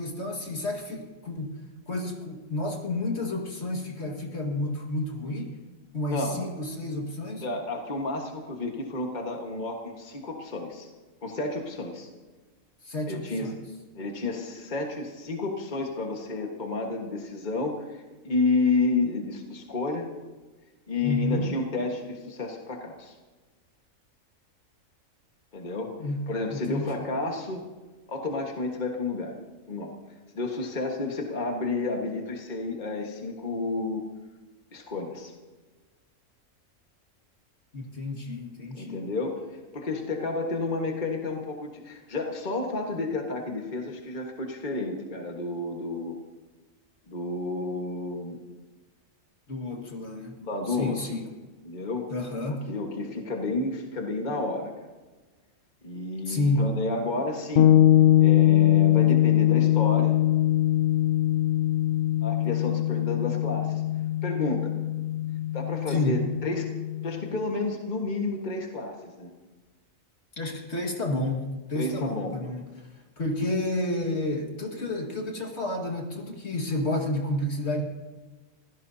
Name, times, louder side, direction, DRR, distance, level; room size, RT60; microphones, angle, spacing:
voice 1, 0.0-1.6 1.9-5.6 5.9-7.5 12.8-13.6 21.0-21.5 26.0-26.2 26.5-27.1 37.7-39.1 49.5-51.4 52.1-52.7 56.3-56.8 65.9-66.2 70.4-72.9 73.2-77.8, left 1 dB, 55° left, 2 dB, 2.1 m, -30 dB
voice 2, 6.1-6.4 7.4-10.9 11.2-12.1 13.1-13.5 13.9-20.1 20.9-23.1 25.5-26.0 26.3-27.7 28.1-29.4 29.7-29.9 30.3-34.0 34.7-35.3 38.8-39.4 39.7-46.2 47.1-48.4 50.4-51.0 51.6-52.1 52.7-54.9 55.8-57.7 58.2-60.2 62.2-63.8 64.2-64.7 65.5-66.7 67.0-69.3 71.7-72.4, left 3 dB, 35° left, 1 dB, 1.6 m, -31 dB
sound 1, 57.6-67.2, left 13 dB, 75° left, 1.0 m, -22 dB
24.5 x 16.5 x 2.8 m, 1.3 s
omnidirectional pair, 1.4 m